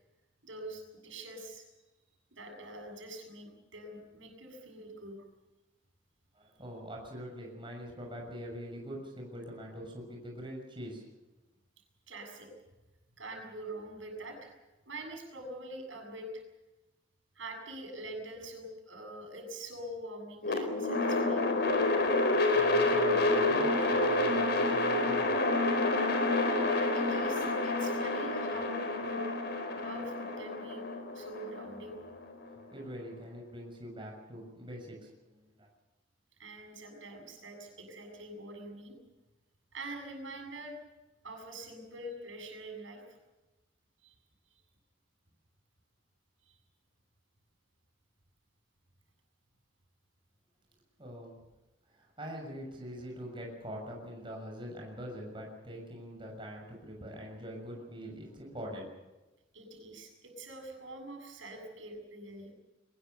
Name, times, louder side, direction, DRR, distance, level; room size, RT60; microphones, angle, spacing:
voice 1, 0.4-1.7 2.3-5.3 12.1-12.5 13.2-14.6 14.9-16.4 17.3-21.5 26.9-29.2 29.8-30.8 31.1-32.0 36.4-38.9 39.7-40.8 41.2-43.2 44.0-44.1 44.5-44.6 46.4-46.5 59.5-62.5, right 1 dB, 80° right, 3 dB, 7.5 m, -45 dB
voice 2, 6.3-11.0 22.5-25.4 32.7-35.7 51.0-51.4 51.9-58.9, equal, 25° right, 0 dB, 6.6 m, -44 dB
sound 1, 20.4-32.5, left 2 dB, 60° left, 4.5 m, -29 dB
23.0 x 21.0 x 7.1 m, 1.1 s
head